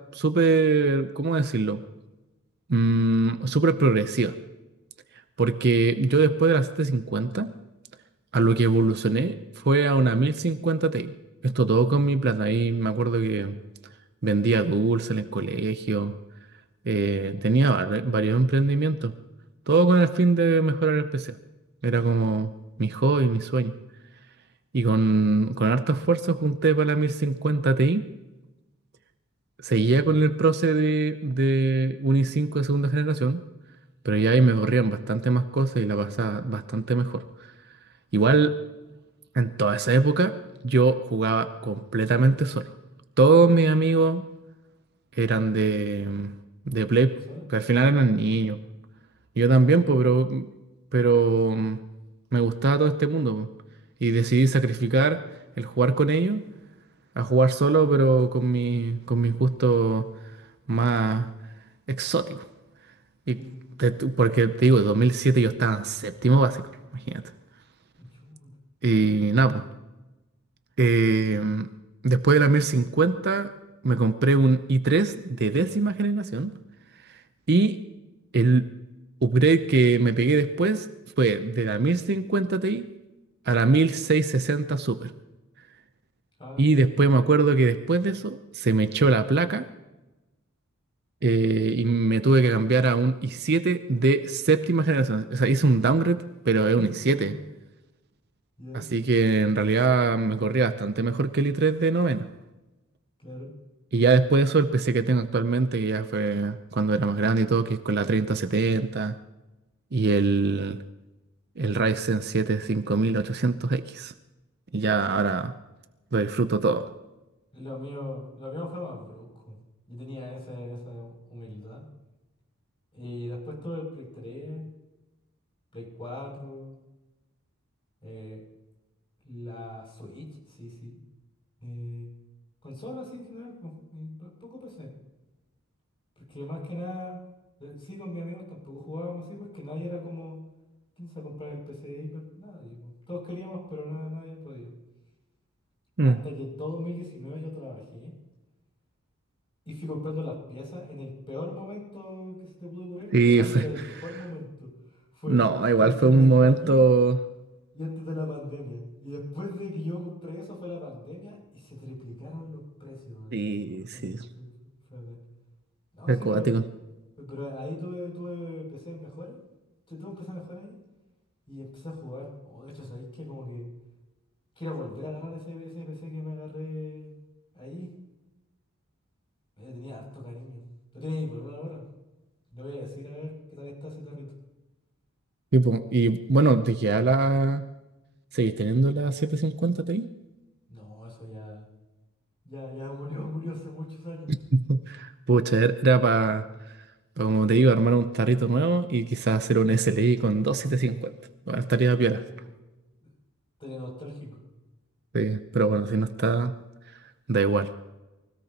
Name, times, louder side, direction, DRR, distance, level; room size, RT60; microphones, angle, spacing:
voice 1, 0.1-1.8 2.7-4.3 5.4-7.5 8.3-11.1 11.4-13.6 14.2-16.2 16.8-19.1 19.7-21.4 21.8-22.5 22.8-23.7 24.7-28.0 29.6-33.4 34.0-37.2 38.1-38.6 39.3-40.4 40.6-42.7 43.2-44.2 45.2-46.3 46.7-47.2 47.5-48.6 49.4-50.5 50.9-51.8 52.3-53.5 54.0-55.2 55.6-56.4 57.2-60.1 60.7-61.3 61.9-62.4 63.3-63.4 63.8-66.6 66.9-67.2 68.8-69.6 70.8-71.7 72.0-73.5 73.8-76.6 77.5-77.8 78.3-78.7 79.2-80.9 81.2-82.9 83.5-85.1 86.6-89.6 91.2-97.3 98.9-102.3 103.9-109.1 109.9-110.8 111.6-114.1 114.7-115.5 116.1-116.9 146.0-146.2 153.1-153.6 155.3-157.2 163.3-164.2 166.1-166.6 185.5-187.7 188.3-190.1 194.5-196.4 197.2-201.1 201.5-202.2 205.1-206.5 207.3-207.7, right 3 dB, 50° right, 10 dB, 0.7 m, -22 dB
voice 2, 47.0-47.4 49.6-49.9 63.4-63.7 68.0-68.5 86.4-87.1 96.5-97.4 98.6-98.9 103.2-103.5 117.5-119.6 119.9-121.8 122.9-124.7 125.7-126.7 128.0-128.4 129.2-131.0 131.6-132.1 132.6-134.9 136.2-137.2 137.6-140.4 141.0-144.7 146.0-148.1 149.7-154.7 155.1-155.4 155.8-156.9 157.7-163.6 163.9-164.5 164.9-165.2 165.9-166.5 167.2-169.4 169.9-170.7 171.5-173.7 174.6-177.1 177.5-177.9 179.6-180.6 180.9-181.8 182.5-184.3 190.7-191.7 192.4-194.3 202.1-202.5 203.0-203.1 203.6-204.4, left 1 dB, 25° left, -2 dB, 7.1 m, -38 dB
23.5 x 17.5 x 3.0 m, 1.0 s
head